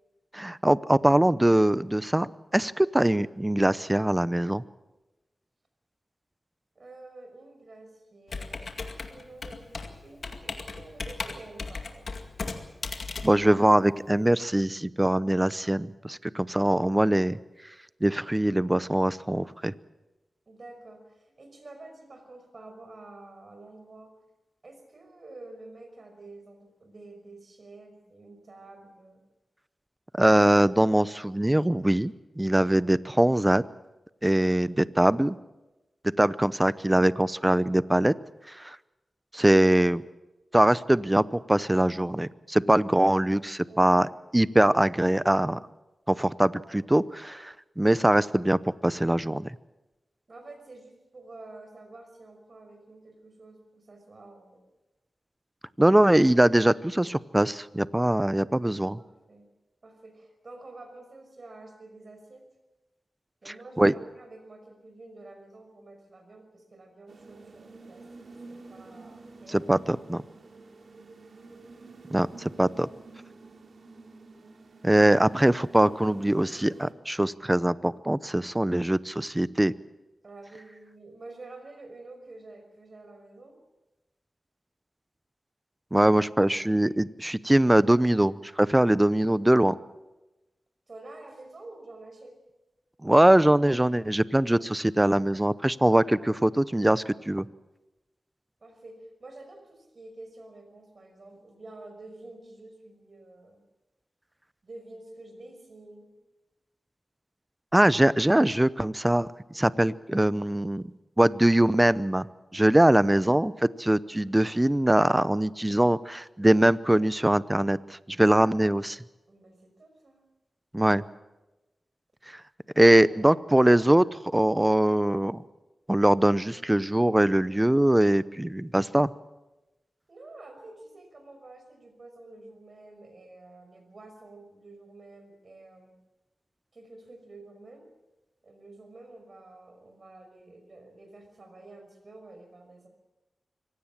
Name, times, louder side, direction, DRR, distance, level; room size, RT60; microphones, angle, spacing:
voice 1, 0.3-4.6 13.2-17.4 18.0-19.7 30.1-33.6 34.2-35.4 36.2-38.1 38.5-38.8 39.3-40.0 40.5-44.1 44.3-45.6 46.1-49.5 55.8-59.0 63.8-63.9 69.5-70.2 72.1-72.9 74.8-79.7 85.9-89.7 93.0-97.5 107.7-109.3 109.5-110.8 111.2-112.3 112.5-113.5 113.8-119.0 120.7-121.0 122.8-124.1 124.3-125.4 125.9-129.1, right 1 dB, 15° right, 17 dB, 0.7 m, -22 dB
voice 2, 6.8-12.1 20.5-24.1 24.6-29.2 43.7-44.0 50.3-54.6 58.4-59.5 59.8-62.5 63.4-69.7 80.2-83.6 90.9-92.4 98.6-103.6 104.6-106.1 119.3-120.2 123.1-123.4 130.1-135.9 136.7-137.9 138.4-142.9, right 2 dB, 55° right, 6 dB, 5.5 m, -48 dB
Computer keyboard, 8.3-14.2, left 4 dB, 65° left, 2.2 m, -37 dB
sound 1, 67.1-76.9, right 3 dB, 75° right, 2.8 m, -49 dB
24.5 x 17.0 x 7.5 m, 1.0 s
cardioid pair, 60°, 0 cm